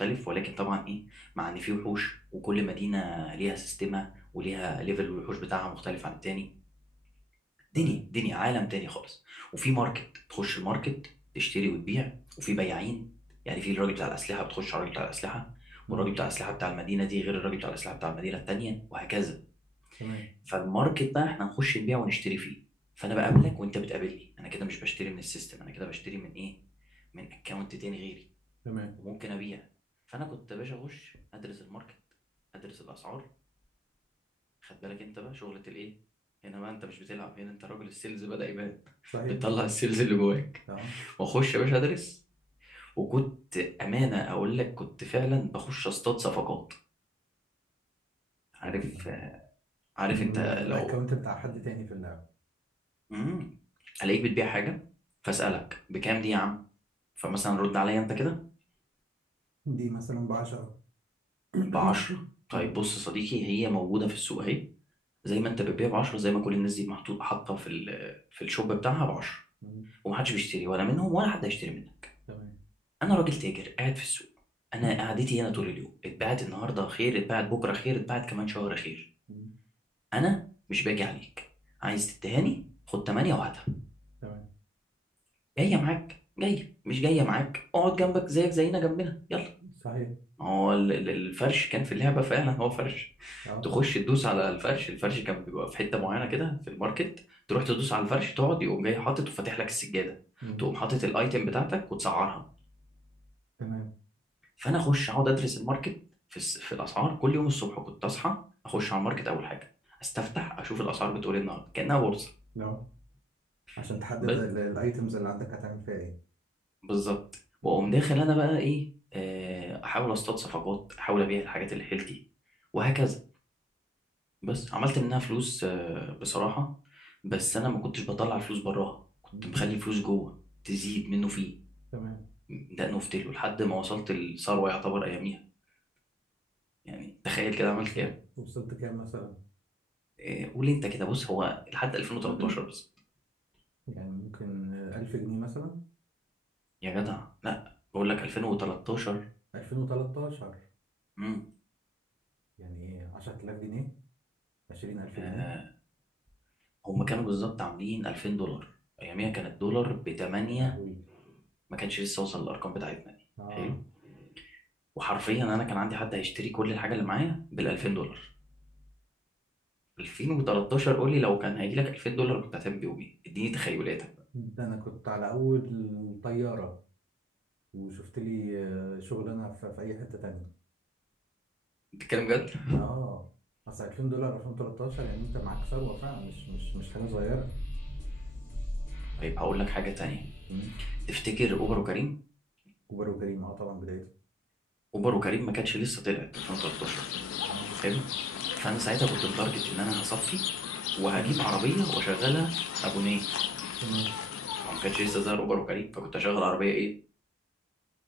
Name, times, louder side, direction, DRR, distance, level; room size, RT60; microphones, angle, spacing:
voice 1, 0.0-4.1 4.3-6.5 7.7-9.9 10.3-10.9 11.3-12.1 12.4-13.0 13.5-19.4 19.9-22.6 23.0-26.5 27.1-28.1 29.0-29.6 30.1-31.8 32.7-33.2 34.6-35.9 36.4-38.7 39.0-39.1 39.4-40.4 40.8-42.2 42.6-43.2 43.5-46.6 48.5-49.3 50.0-50.9 53.1-53.5 53.9-54.8 55.2-55.6 55.9-56.5 57.2-58.3 61.7-62.1 62.5-64.6 65.2-69.4 70.0-71.8 73.0-74.2 74.7-79.0 80.1-80.4 80.7-81.3 81.8-82.6 82.9-83.8 85.6-86.0 86.4-87.5 87.7-89.5 90.4-102.4 104.6-105.9 106.3-108.4 108.6-109.6 110.0-112.3 113.7-113.8 114.2-114.4 116.8-117.2 117.6-118.8 119.1-122.2 122.7-123.2 124.4-126.7 126.9-129.0 129.4-130.3 130.6-131.5 132.5-135.4 136.9-138.1 140.2-142.6 146.8-147.6 147.9-149.2 151.2-151.4 155.1-155.6 156.8-158.6 159.0-160.7 161.7-163.0 163.5-163.7 164.1-164.6 165.0-168.3 170.0-174.1 182.1-182.8 189.2-190.2 190.8-192.1 194.9-197.2 197.8-200.4 201.0-202.5 202.8-203.2 204.6-206.9, equal, ahead, 0 dB, 0.4 m, -30 dB
voice 2, 39.1-39.4 40.7-41.0 48.6-49.1 50.1-52.2 55.3-55.5 59.7-60.7 61.5-62.2 62.5-62.7 69.6-69.8 72.3-72.5 79.3-79.5 84.2-84.4 89.8-90.1 93.4-93.7 100.4-100.6 103.6-103.9 112.6-112.8 113.8-116.1 117.6-117.8 129.3-129.5 131.9-132.2 137.8-138.1 138.4-139.3 142.3-142.6 143.9-145.8 149.5-150.6 152.6-153.9 154.7-155.5 160.4-161.0 163.4-163.7 174.3-176.8 177.7-180.4 182.8-183.2 183.7-187.5 190.5-190.8 192.9-194.0 197.5-197.7 201.2-201.4 203.8-204.1, right 3 dB, 60° right, 1 dB, 0.4 m, -35 dB
sound 1, 184.9-191.8, equal, 40° left, 1.0 m, -37 dB
sound 2, 196.3-205.3, left 9 dB, 85° left, 0.3 m, -35 dB
2.4 x 2.3 x 3.7 m, 0.35 s
head